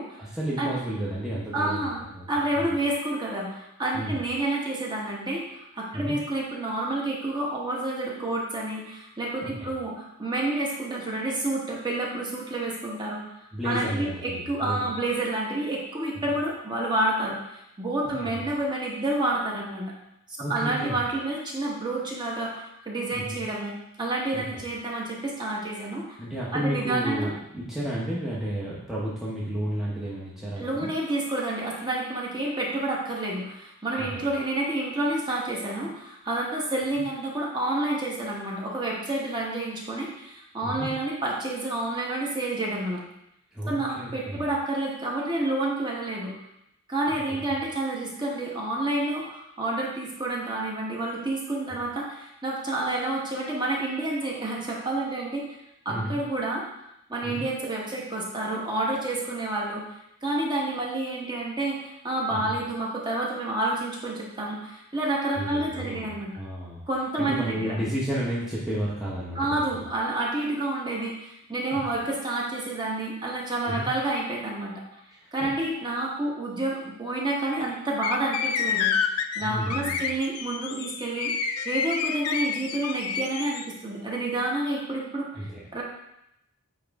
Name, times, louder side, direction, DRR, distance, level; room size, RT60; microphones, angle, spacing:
voice 1, 0.2-2.3 2.5-2.8 3.9-4.2 5.9-6.2 9.4-9.7 13.5-14.9 18.0-18.4 20.4-21.0 23.1-23.4 24.3-24.6 26.2-30.9 34.0-34.2 40.6-40.9 43.5-44.4 47.3-47.4 51.7-51.8 55.9-56.1 57.2-57.4 62.3-62.5 65.4-66.1 66.4-66.8 67.2-69.8 71.7-71.8 73.6-73.9 75.2-75.5 79.4-80.0 85.3-85.6, equal, ahead, -8 dB, 0.9 m, -32 dB
voice 2, 1.5-2.0 2.3-13.2 13.6-19.8 20.5-26.2 26.5-27.3 30.6-43.0 43.7-46.3 46.9-55.4 55.8-56.6 57.1-59.8 60.2-66.3 66.9-67.8 69.3-74.8 75.3-85.8, right 2 dB, 20° right, -4 dB, 1.2 m, -29 dB
sound 1, 78.0-83.6, left 6 dB, 70° left, 0.4 m, -29 dB
9.0 x 3.2 x 3.5 m, 0.82 s
head